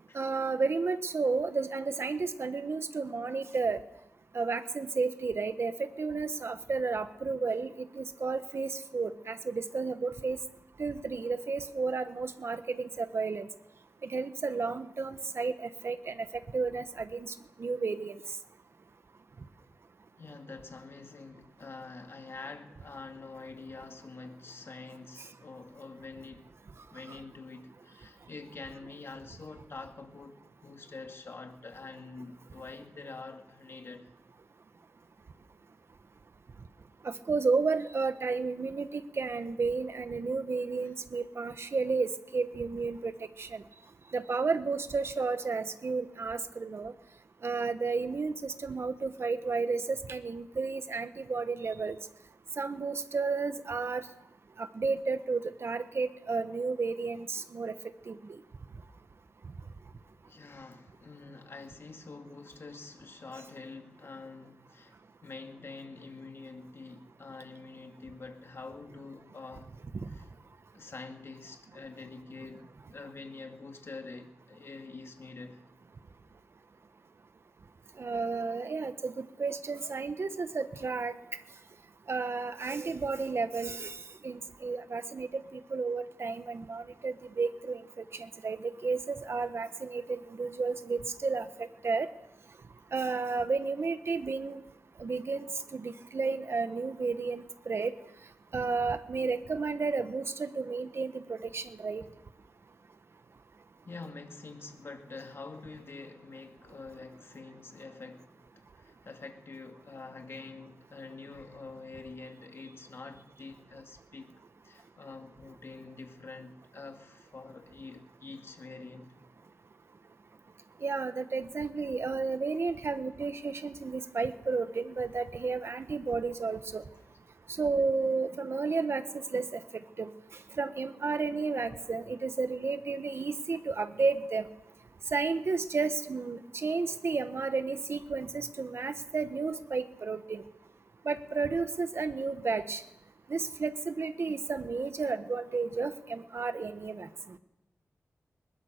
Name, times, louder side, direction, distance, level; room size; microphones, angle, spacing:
voice 1, 0.1-3.8 4.3-10.4 10.8-13.5 14.0-16.3 16.5-17.3 17.6-18.2 37.0-43.1 43.4-43.6 44.1-46.9 47.4-52.0 52.6-54.0 54.6-57.7 58.1-58.2 78.0-81.1 82.1-84.0 84.2-92.1 92.9-94.6 95.0-97.9 98.5-102.0 120.8-126.8 127.6-129.6 130.0-130.1 130.6-134.5 135.1-140.4 141.0-142.8 143.3-147.1, right 4 dB, 55° right, 1.3 m, -32 dB
voice 2, 20.2-26.5 26.9-34.1 40.8-41.0 60.3-69.8 70.1-70.3 70.7-75.6 84.1-84.3 103.8-119.1, left 3 dB, 50° left, 2.4 m, -46 dB
21.0 x 20.5 x 6.6 m
wide cardioid pair, 95°, 5 cm